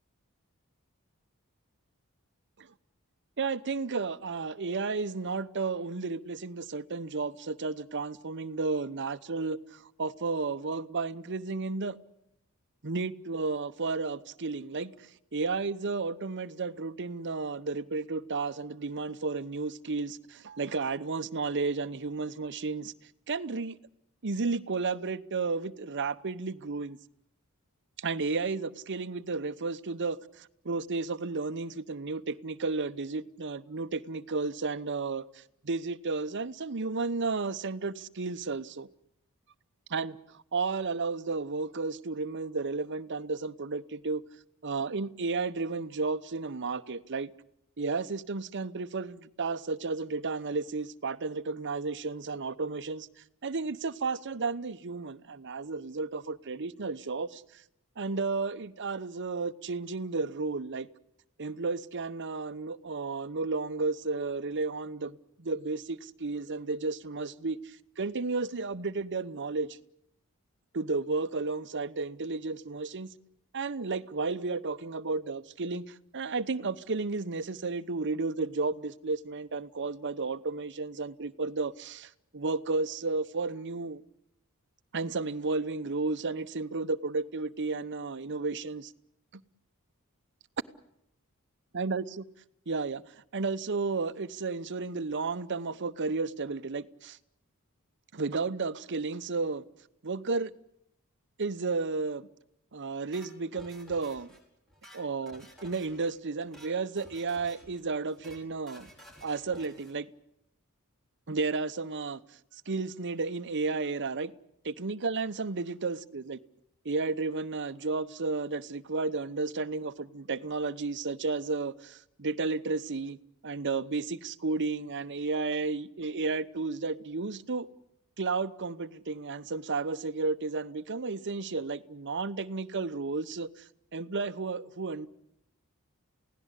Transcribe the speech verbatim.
Yeah, I think uh, uh, A I is not uh, only replacing the certain jobs, such as the transforming the natural of uh, work by increasing in the need uh, for upskilling. Like A I is uh, automates that routine, uh, the repetitive tasks and the demand for uh, new skills like uh, advanced knowledge, and humans machines can re- easily collaborate uh, with rapidly growing. And A I is upscaling with the refers to the process of learnings with a new technical uh, digit uh, new technicals and uh, digitals and some human uh, centered skills also, and all allows the workers to remain the relevant under some productive uh, in A I driven jobs in a market. Like A I systems can prefer tasks such as data analysis, pattern recognitions, and automations. I think it's a faster than the human, and as a result of a traditional jobs, and uh, it are uh, changing the role. Like employees can uh, no, uh, no longer uh, rely on the the basic skills, and they just must be continuously updated their knowledge to the work alongside the intelligence machines. And like while we are talking about the upskilling, uh, I think upskilling is necessary to reduce the job displacement and caused by the automations and prepare the workers uh, for new and some involving roles, and it's improve the productivity and uh, innovations. And also, yeah, yeah, and also uh, it's uh, ensuring the long term of a career stability. Like without the upskilling, so worker is uh, uh, risk becoming the uh, in the industries, and whereas the A I is adoption in a accelerating. Like there are some uh, skills need in A I era, right? Technical and some digital skills like A I driven uh, jobs uh, that's require the understanding of uh, technology such as uh, data literacy and uh, basic coding and A I A I tools that used to cloud computing and some cyber securities and become essential. Like non-technical roles uh, employ who who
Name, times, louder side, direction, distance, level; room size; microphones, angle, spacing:
voice 1, 3.4-12.0 12.8-14.9 15.3-22.9 23.3-23.8 24.2-27.0 28.0-38.9 39.9-44.2 44.6-47.3 47.8-53.1 53.4-57.6 58.0-60.9 61.4-69.8 70.7-73.1 73.5-84.0 84.9-88.9 91.7-92.2 92.7-93.0 93.3-97.2 98.1-99.6 100.0-100.5 101.4-102.3 102.7-104.3 104.9-108.9 109.2-110.1 111.3-112.2 112.7-114.3 114.6-116.4 116.8-123.2 123.4-127.7 128.2-133.6 133.9-135.1, right 3 dB, 55° right, 0.9 m, -33 dB
sound 1, 103.1-104.4 104.7-106.1 106.4-106.7 107.0-107.8 108.1-108.4 108.7-109.9, equal, ahead, 5.4 m, -53 dB
29.0 x 17.0 x 8.2 m
head